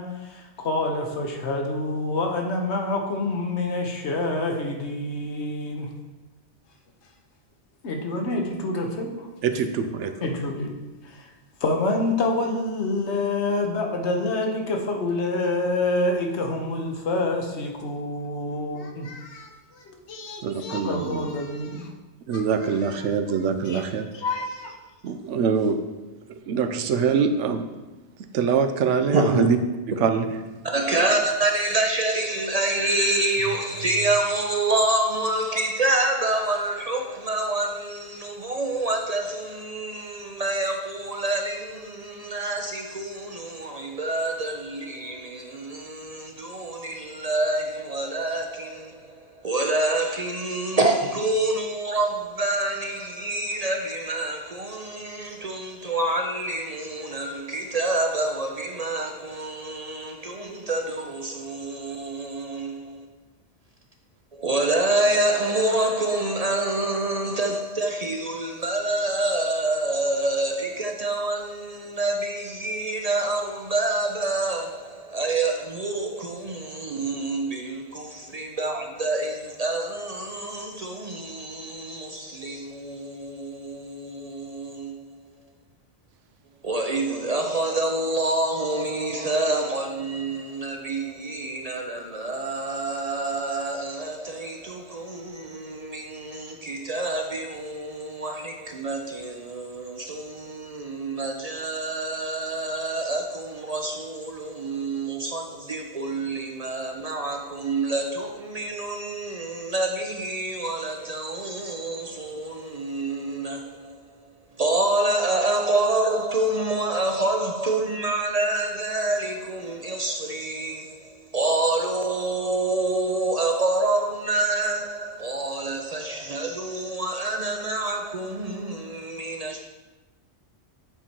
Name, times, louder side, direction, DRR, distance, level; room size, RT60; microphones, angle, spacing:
voice 1, 0.0-5.9 7.8-9.3 10.2-10.7 11.0-11.3 11.6-21.9 22.3-24.8, left 2 dB, 70° left, 2 dB, 1.2 m, -27 dB
voice 2, 9.4-10.1 20.4-21.2 22.3-24.1 25.0-25.8 26.5-27.6 28.3-29.6 30.0-30.3, right 6 dB, 85° right, 8 dB, 1.0 m, -24 dB
voice 3, 29.1-29.5 30.7-63.1 64.3-85.1 86.6-114.0 114.6-129.6, right 2 dB, 45° right, 3 dB, 0.5 m, -27 dB
7.8 x 4.3 x 4.4 m, 1.1 s
omnidirectional pair, 1.2 m